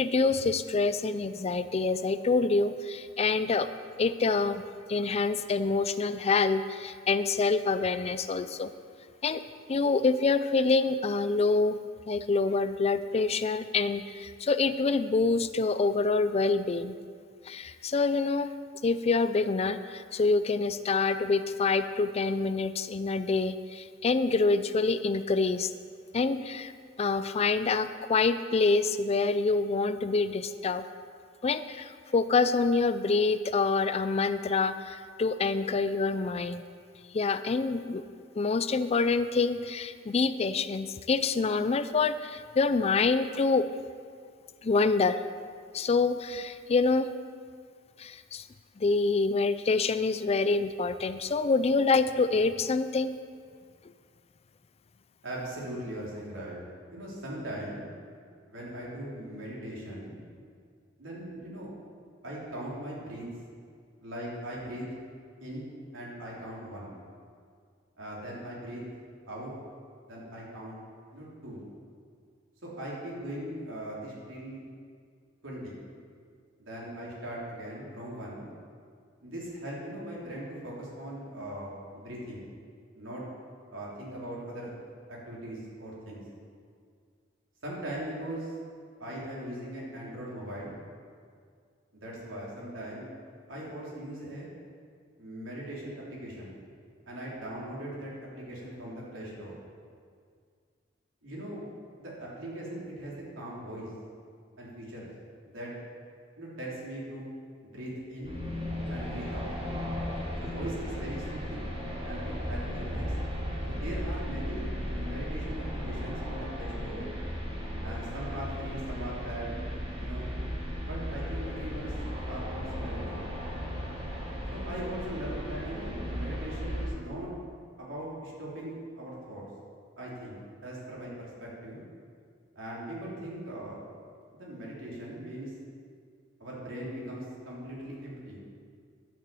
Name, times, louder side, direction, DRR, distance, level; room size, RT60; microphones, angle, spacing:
voice 1, 0.0-3.7 4.0-4.6 4.9-8.7 9.2-9.4 9.7-11.8 12.1-16.9 17.5-18.5 18.8-25.7 26.1-26.7 27.0-30.8 31.4-36.6 37.1-38.0 38.4-43.7 44.6-45.2 45.7-47.1 48.0-48.4 48.8-53.2, left 4 dB, 30° left, 12 dB, 0.4 m, -26 dB
voice 2, 55.2-56.6 56.9-57.9 58.5-60.2 61.0-61.7 62.2-63.3 64.0-64.9 65.4-66.9 68.0-68.8 69.3-69.5 70.1-70.8 71.1-71.6 72.6-74.7 75.4-75.8 76.6-78.5 79.2-82.4 82.9-83.2 83.7-84.7 85.1-86.2 87.6-88.5 89.0-90.8 91.9-93.1 93.5-94.5 95.2-96.5 97.1-99.6 101.2-101.6 102.0-103.9 104.6-105.1 105.4-105.7 106.4-107.3 107.7-108.4 108.9-109.5 110.4-111.7 112.1-113.1 113.7-117.1 117.8-119.5 120.0-120.3 120.8-122.0 122.3-123.2 124.5-127.3 127.8-129.4 130.0-131.8 132.6-133.8 134.3-135.5 136.4-138.4, right 1 dB, 90° right, -5 dB, 3.7 m, -40 dB
sound 1, 108.2-126.9, equal, 30° right, 3.0 m, -35 dB
12.0 x 6.8 x 7.7 m, 2.1 s
head